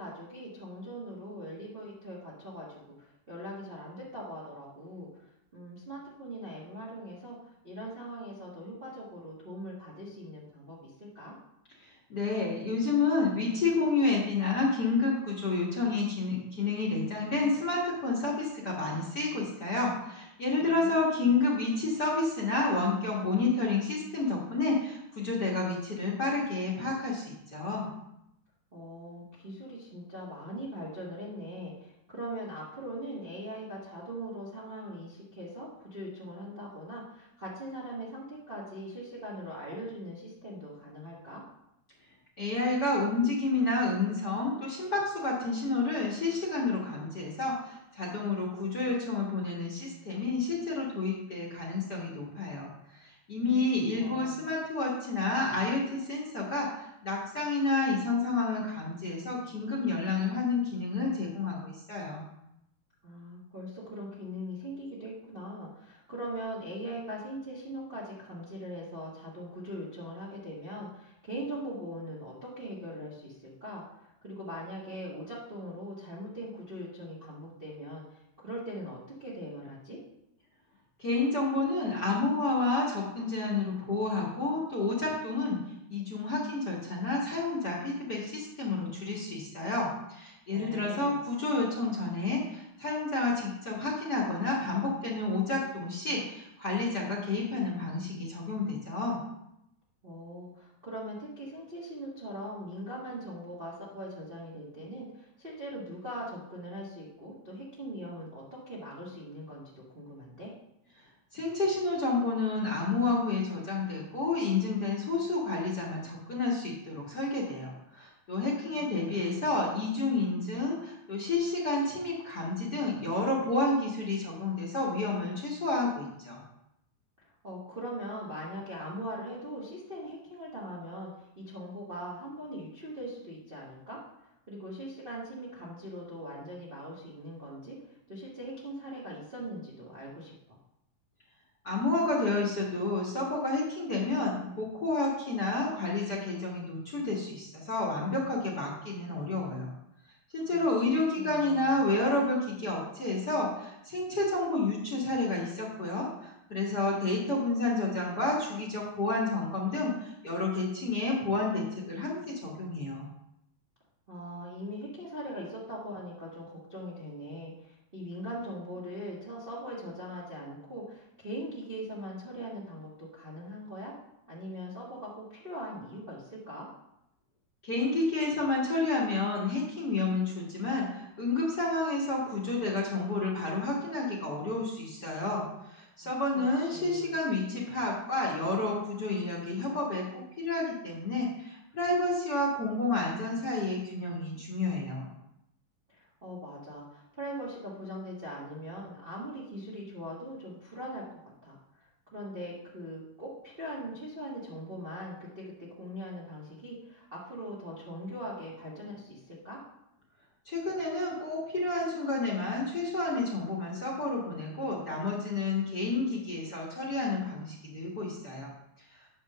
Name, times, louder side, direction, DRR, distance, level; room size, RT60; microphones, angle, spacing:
voice 1, 0.0-5.1 5.5-11.3 20.6-21.4 28.7-41.4 53.4-53.6 53.9-54.4 63.0-80.0 90.5-91.2 100.0-109.6 109.9-110.5 119.0-119.5 127.4-134.0 134.5-140.3 150.5-150.7 151.1-151.8 164.1-173.9 174.3-176.7 186.0-187.1 195.9-201.0 201.4-201.8 202.1-209.6, equal, 55° right, -7 dB, 0.6 m, -41 dB
voice 2, 11.8-27.9 42.4-62.3 81.0-85.6 85.9-99.2 111.3-126.4 141.6-149.7 150.3-163.1 177.6-195.1 210.4-218.5, left 3 dB, 45° left, -2 dB, 1.4 m, -30 dB
9.4 x 3.5 x 6.6 m, 0.82 s
omnidirectional pair, 3.9 m